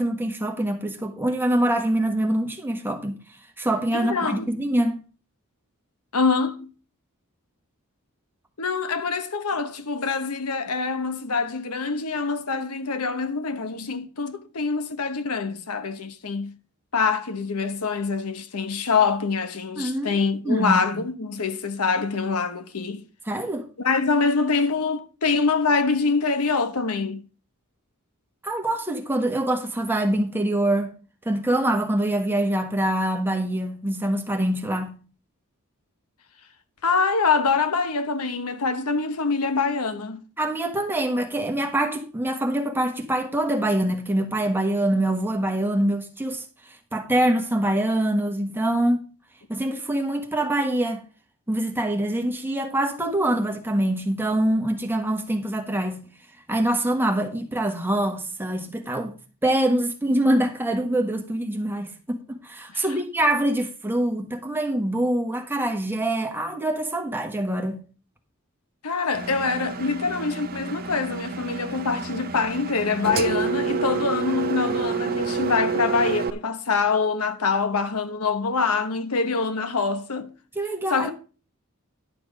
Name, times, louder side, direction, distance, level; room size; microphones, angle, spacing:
voice 1, 0.0-3.2 3.6-5.0 19.8-20.1 20.4-20.8 23.3-23.7 28.4-30.9 31.2-35.0 40.4-46.4 46.9-49.0 49.5-51.0 51.5-56.1 56.5-67.8 80.5-81.1, right 1 dB, 10° right, 1.4 m, -24 dB
voice 2, 3.9-4.5 6.1-6.7 8.6-16.6 16.9-23.0 23.8-27.2 36.8-40.2 62.7-63.0 68.8-80.3 80.9-81.1, left 4 dB, 80° left, 1.0 m, -25 dB
Engine, 69.1-76.3, right 5 dB, 45° right, 0.7 m, -29 dB
11.5 x 6.2 x 5.0 m
head